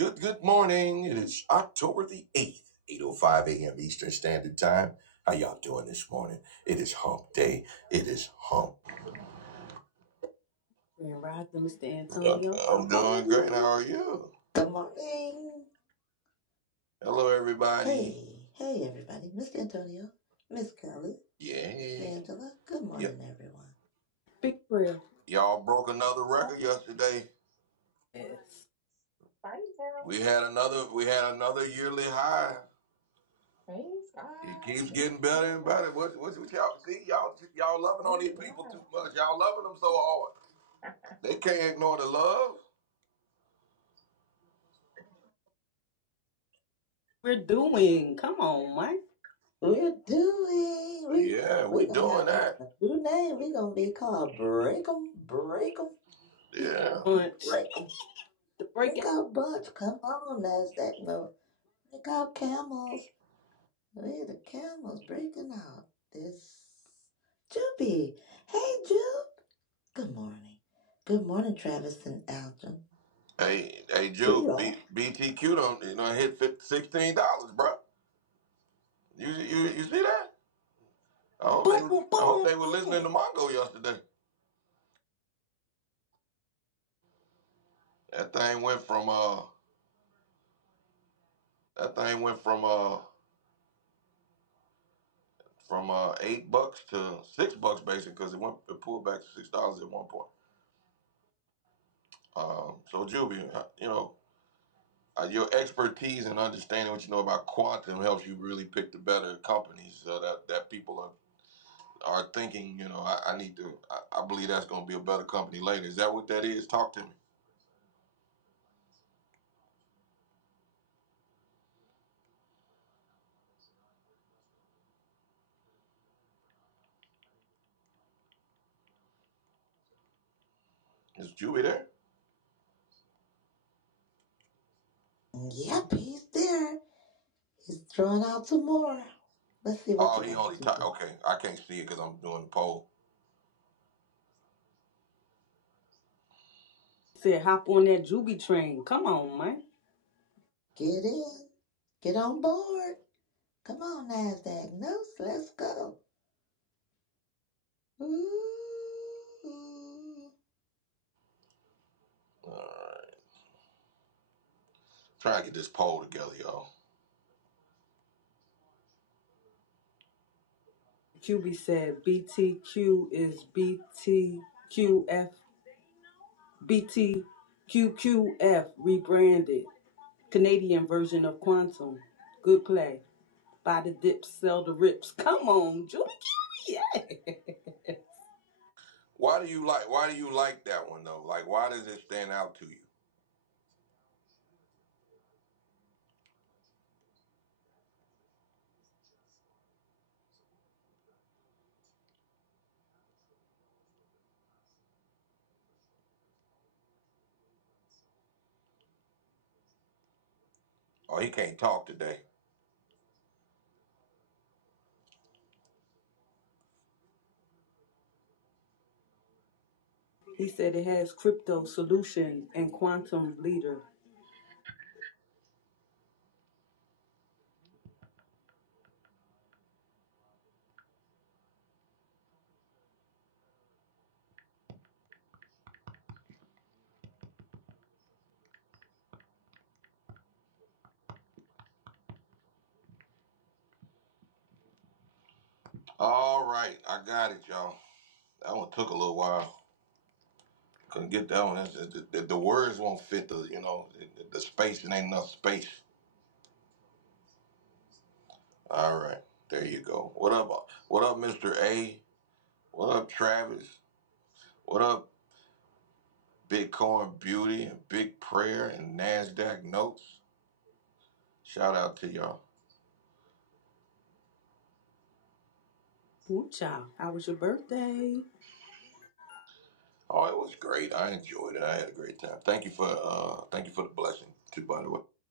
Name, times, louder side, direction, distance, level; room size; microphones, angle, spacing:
voice 1, 0.0-2.6 2.9-4.9 5.3-9.8 12.1-14.3 17.0-18.1 21.4-22.1 23.0-23.1 25.3-27.3 30.0-32.7 34.4-40.3 41.2-42.6 51.1-52.6 56.5-57.1 62.9-63.0 73.4-77.8 79.2-80.3 81.4-84.0 88.1-89.5 91.8-93.1 95.7-100.2 102.4-104.1 105.2-111.1 111.7-117.1 131.1-131.8 140.0-142.8 162.4-163.0 165.2-166.7 188.8-188.9 189.2-192.8 211.1-212.2 225.0-225.1 246.0-247.8 248.4-249.6 250.9-255.8 258.7-259.2 259.5-262.0 262.7-263.8 264.4-265.0 266.5-270.2 271.5-272.4 278.7-278.9 280.1-284.3 284.5-285.0, right 7 dB, 55° right, 0.5 m, -30 dB
voice 2, 11.0-13.7 24.4-25.0 28.1-28.4 47.2-49.0 57.0-57.8 58.7-59.1 81.6-83.1 147.2-149.6 171.2-175.3 175.7-175.8 176.6-177.2 177.7-179.7 180.0-183.0 183.6-187.4 187.8-188.0 188.2-188.3 220.4-223.8 276.3-278.2 279.2-279.4, left 5 dB, 50° left, 0.5 m, -28 dB
voice 3, 14.5-15.7 17.8-20.1 20.5-21.2 22.0-23.3 23.6-23.7 49.6-51.3 51.7-52.5 52.8-55.9 56.6-56.7 57.1-57.8 58.8-61.3 62.0-63.0 63.9-65.8 66.1-66.3 67.5-69.3 69.9-70.5 71.1-72.8 74.2-74.7 135.3-136.8 137.6-139.1 139.6-140.4 150.8-151.5 152.0-152.9 153.6-155.9 158.0-160.3, left 2 dB, 35° left, 1.2 m, -32 dB
voice 4, 26.4-26.7 29.4-30.1 33.7-35.0 35.3-35.8 38.0-38.8 40.8-40.9, left 1 dB, 15° right, 1.6 m, -43 dB
4.0 x 2.1 x 2.2 m
figure-of-eight pair, 90°, 0 cm